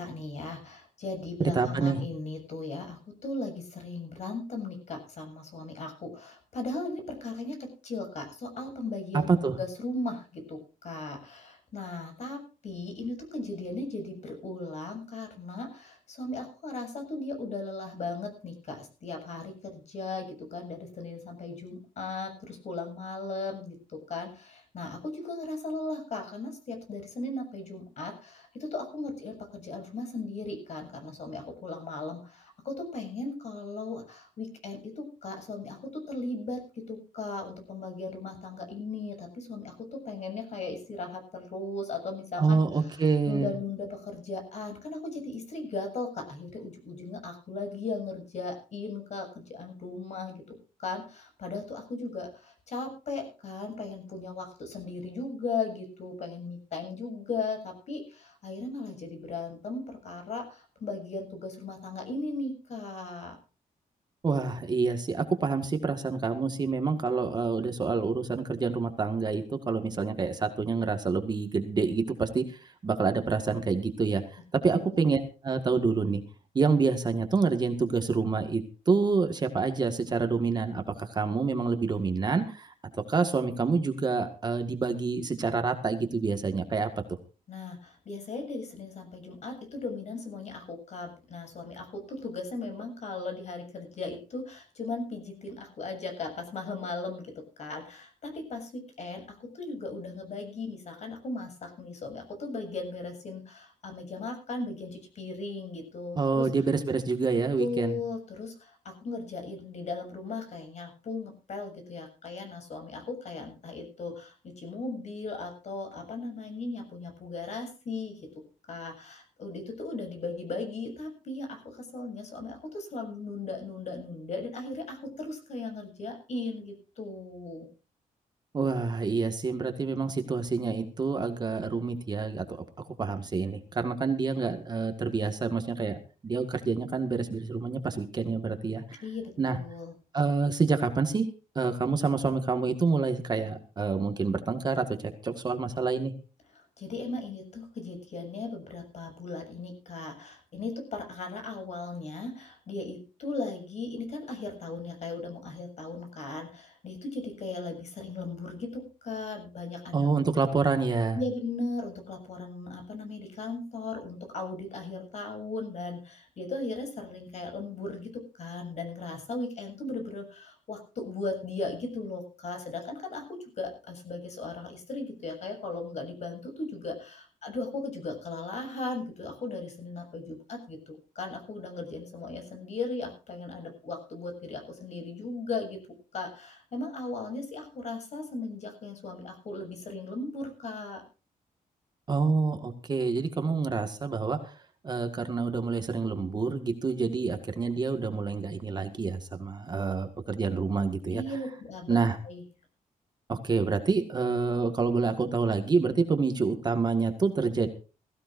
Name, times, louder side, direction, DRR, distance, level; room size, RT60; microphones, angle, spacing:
voice 1, 0.0-9.3 9.6-42.6 42.9-63.4 74.7-75.0 87.5-106.5 107.6-118.3 118.7-127.7 139.0-139.9 146.5-160.1 161.1-185.8 186.1-191.0 201.1-202.0 202.2-202.4, left 3 dB, 50° left, 6 dB, 7.4 m, -37 dB
voice 2, 1.5-2.0 9.3-9.6 42.4-43.5 64.2-76.2 76.6-82.7 83.1-86.9 106.2-108.0 128.5-132.6 133.0-136.0 136.2-139.0 139.4-139.6 140.1-141.3 141.6-144.9 145.2-146.1 159.9-161.2 192.1-201.2 201.9-202.2 203.3-207.7, right 4 dB, 30° right, 6 dB, 1.8 m, -27 dB
21.5 x 15.5 x 2.6 m, 0.34 s
wide cardioid pair, 175°, 15 cm